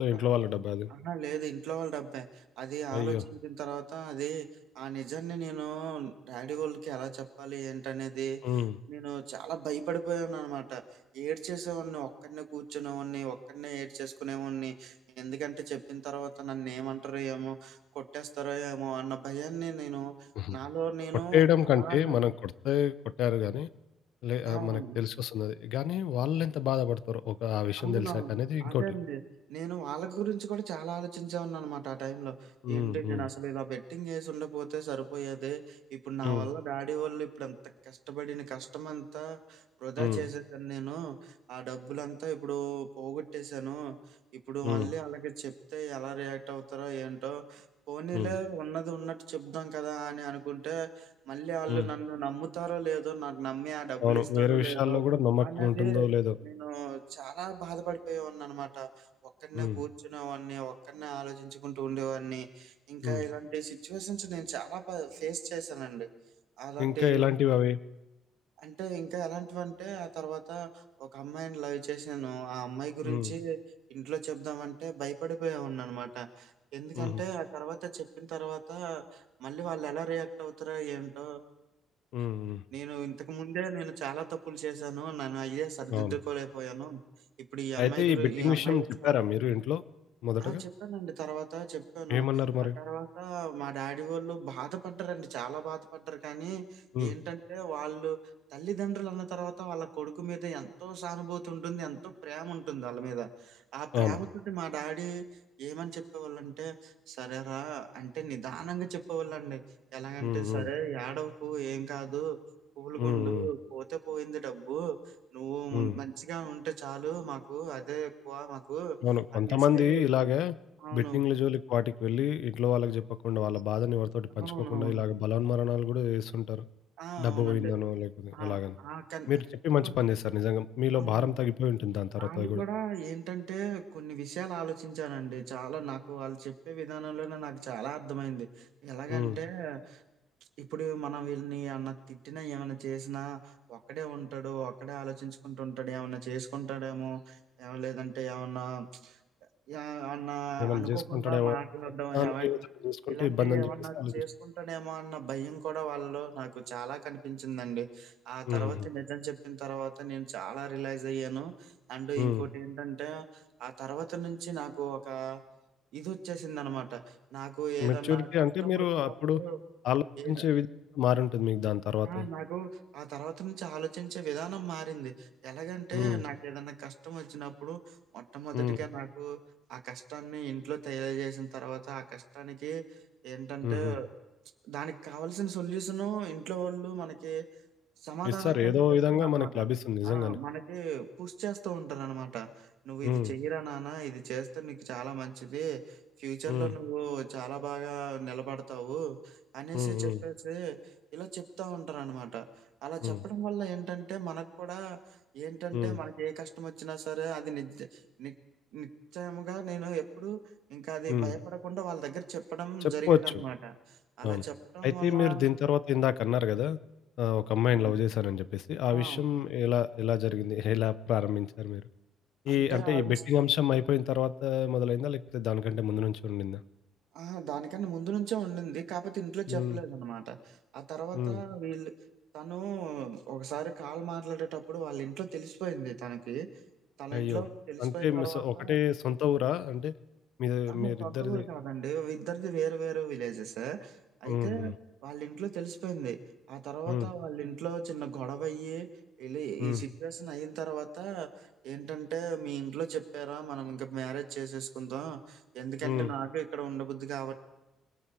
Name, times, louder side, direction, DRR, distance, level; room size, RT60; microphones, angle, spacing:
voice 1, 0.0-0.9 2.9-3.2 8.4-8.8 20.4-20.6 21.3-23.7 24.2-28.8 32.6-33.3 36.2-36.5 40.0-40.3 44.6-44.9 48.1-48.3 51.7-51.9 54.0-56.4 59.5-59.8 63.0-63.2 66.8-67.8 73.0-73.3 76.9-77.2 82.1-82.6 85.9-86.2 87.8-89.8 90.2-90.6 92.1-92.8 96.9-97.1 103.9-104.2 110.2-110.7 113.0-113.5 115.7-115.9 119.0-120.5 120.9-126.6 127.2-128.8 129.3-132.6 139.1-139.4 150.6-151.6 152.1-153.7 154.0-154.2 158.5-158.9 162.2-162.5 167.8-169.4 169.8-170.7 170.9-172.3 175.9-176.2 178.5-178.8 183.6-184.0 188.2-190.4 193.0-193.3 196.5-196.7 199.7-200.2 203.0-203.2 205.7-206.0 211.1-211.3 212.8-213.2 214.2-214.4 214.8-216.8 217.2-221.8 222.4-226.6 229.5-229.8 231.1-231.4 237.1-237.4 237.8-239.9 240.4-241.4 244.2-244.7 246.9-247.1 249.6-249.8 255.8-256.1, left 11 dB, 80° left, 15 dB, 0.7 m, -28 dB
voice 2, 0.9-4.5 4.7-8.6 8.9-10.8 11.1-20.1 20.5-21.4 21.7-22.2 24.5-25.0 27.8-28.3 28.6-29.2 29.5-37.6 37.8-44.0 44.3-55.0 55.4-56.1 56.4-59.0 59.4-66.1 66.6-67.3 68.6-73.6 73.9-81.4 82.7-87.0 87.5-89.2 90.4-92.3 92.7-98.2 98.5-105.2 105.6-109.6 109.9-112.4 112.8-115.0 115.3-119.0 119.4-120.0 120.8-121.2 124.3-125.1 127.0-127.7 128.3-129.3 129.8-129.9 130.9-131.3 132.2-140.0 140.6-149.2 149.7-152.5 153.1-165.4 165.9-168.3 168.6-169.6 170.2-170.5 172.0-179.4 179.7-184.1 184.7-187.4 188.0-189.7 190.0-200.8 201.1-202.4 202.8-205.0 205.3-208.3 208.7-210.4 210.7-215.4 217.7-217.9 218.9-219.3 222.5-223.1 227.1-231.9 232.3-236.5 237.0-238.8 240.7-244.7 245.0-246.2 246.5-248.9 249.2-257.3, right 9 dB, 90° right, 7 dB, 1.8 m, -37 dB
26.0 x 22.0 x 4.7 m, 0.99 s
cardioid pair, 160°, 0 cm